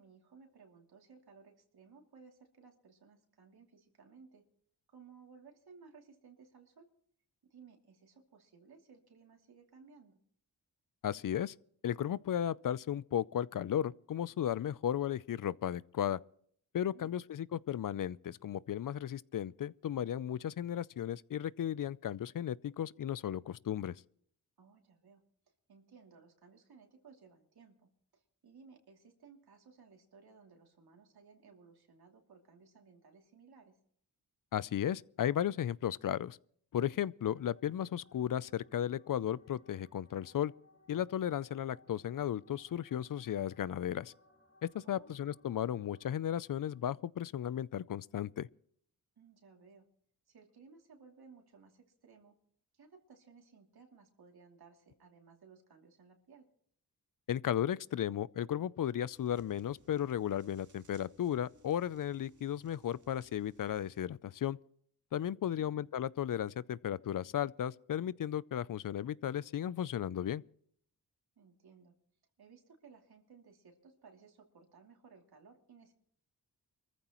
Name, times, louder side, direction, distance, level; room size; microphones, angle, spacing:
voice 1, 0.0-4.4 4.9-6.9 7.5-10.2 16.9-17.2 24.6-25.2 25.7-33.8 44.8-45.2 49.2-49.9 50.3-52.4 52.7-56.4 65.4-65.9 71.4-71.9 72.4-75.9, right 5 dB, 70° right, 2.9 m, -59 dB
voice 2, 11.0-11.5 11.8-16.2 16.7-24.0 34.5-36.4 36.7-40.5 40.9-44.1 44.6-48.5 57.3-64.6 65.1-70.4, left 10 dB, 55° left, 0.5 m, -35 dB
sound 1, 37.2-46.8, left 2 dB, 35° left, 3.7 m, -66 dB
sound 2, 59.1-64.1, right 2 dB, 50° right, 2.0 m, -65 dB
24.5 x 14.5 x 3.0 m
cardioid pair, 80°, 39 cm